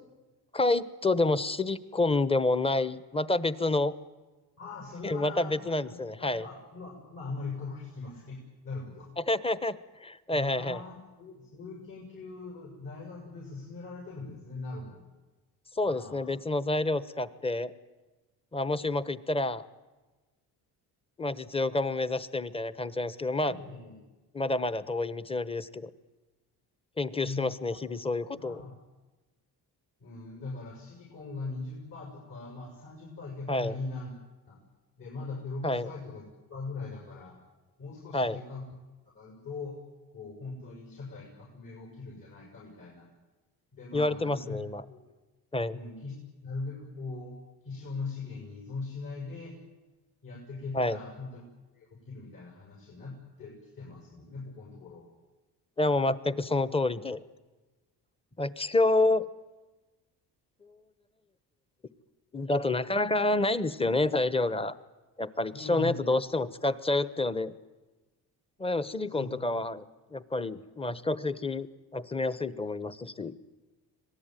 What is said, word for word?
カイトでもシリコンでもない、また別の、ああ、それまた別は、なんですよね。はい。あ、まあ、まあ、あんまりよく聞きません。なるほど。はいはいはい。ああ、そういう研究、大学で進められてるんですね。なるほど。そうですね。ああ、別の材料を使って、まあ、もしうまくいったら、まあ、実用化も目指してみたいな感じなんですけど、まあ、ええ、まだまだ遠い道のりですけど、研究してますね。日々そういうことを。ああ、うん、だからシリコンがにじゅっパーセントとか、まあさんじゅっパーセントいけたらいいはい。な、みたいな。で、まだペロクはい。サイトがじゅっパーセントぐらいだから、もう少しはい。メーカーが上がると、こう、本当に社会に革命が起きるんじゃないか、みたいな。で、言われまあ、なるべく、てますね、今。はい。うん、きなるべくこう、希少な資源に依存しないでやっていけたはい。ら、本当に革命が起きるみたいな話になってきてますもんね、ここのところ。いや、もう全くその通りで。まあ、気象だとなかなかないんですよね、材料が。やっぱり希少なやつどうしても使っちゃうっていうので。まあでもシリコンとかは、やっぱり、まあ比較的集めやすいと思いますし。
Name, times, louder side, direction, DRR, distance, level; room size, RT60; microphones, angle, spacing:
voice 1, 0.5-4.0 5.0-6.5 9.2-10.8 15.8-17.7 18.5-19.6 21.2-23.6 24.3-25.9 27.0-28.6 33.5-33.7 35.6-35.9 38.1-38.4 43.9-44.8 45.5-45.8 50.7-51.0 55.8-57.2 58.4-59.3 60.6-60.7 62.3-64.8 65.2-67.5 68.6-69.8 70.1-71.7 71.9-73.3, left 2 dB, 15° left, 15 dB, 1.1 m, -28 dB
voice 2, 4.6-9.1 10.3-15.0 15.8-16.4 23.5-24.0 27.2-27.8 28.4-28.8 30.0-34.1 34.5-34.6 35.0-36.2 36.5-37.4 37.8-38.6 39.0-39.7 40.1-43.1 43.7-44.6 44.9-45.0 45.7-46.2 46.4-47.4 47.6-49.6 50.2-51.4 51.7-55.1 63.0-63.1 65.5-66.0 69.0-69.3, left 3 dB, 55° left, -1 dB, 7.0 m, -41 dB
25.5 x 18.5 x 9.2 m, 1.2 s
cardioid pair, 90°, 40 cm